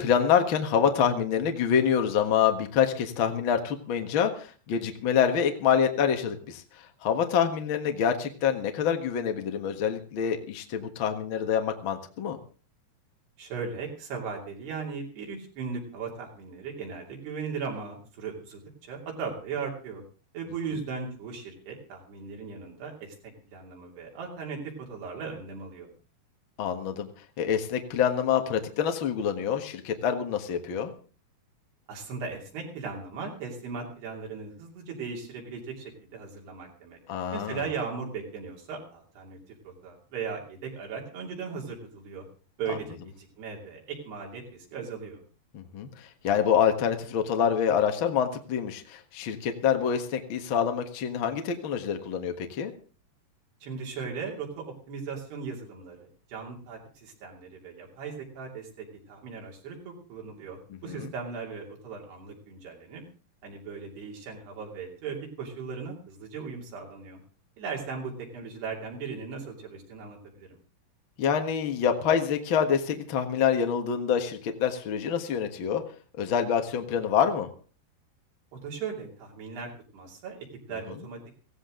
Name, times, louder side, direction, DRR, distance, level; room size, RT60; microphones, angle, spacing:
voice 1, 0.0-12.4 26.6-27.1 27.4-30.9 37.1-37.6 42.7-42.8 45.5-52.7 60.9-61.1 71.2-75.8 76.2-77.5, left 8 dB, 65° left, 5 dB, 1.2 m, -26 dB
voice 2, 13.4-20.0 20.3-25.9 31.9-37.0 37.3-39.4 39.6-42.3 42.6-45.2 53.6-63.0 63.4-67.2 67.6-70.6 78.5-81.4, right 5 dB, 75° right, -1 dB, 4.9 m, -38 dB
17.5 x 16.0 x 3.8 m, 0.38 s
omnidirectional pair, 4.8 m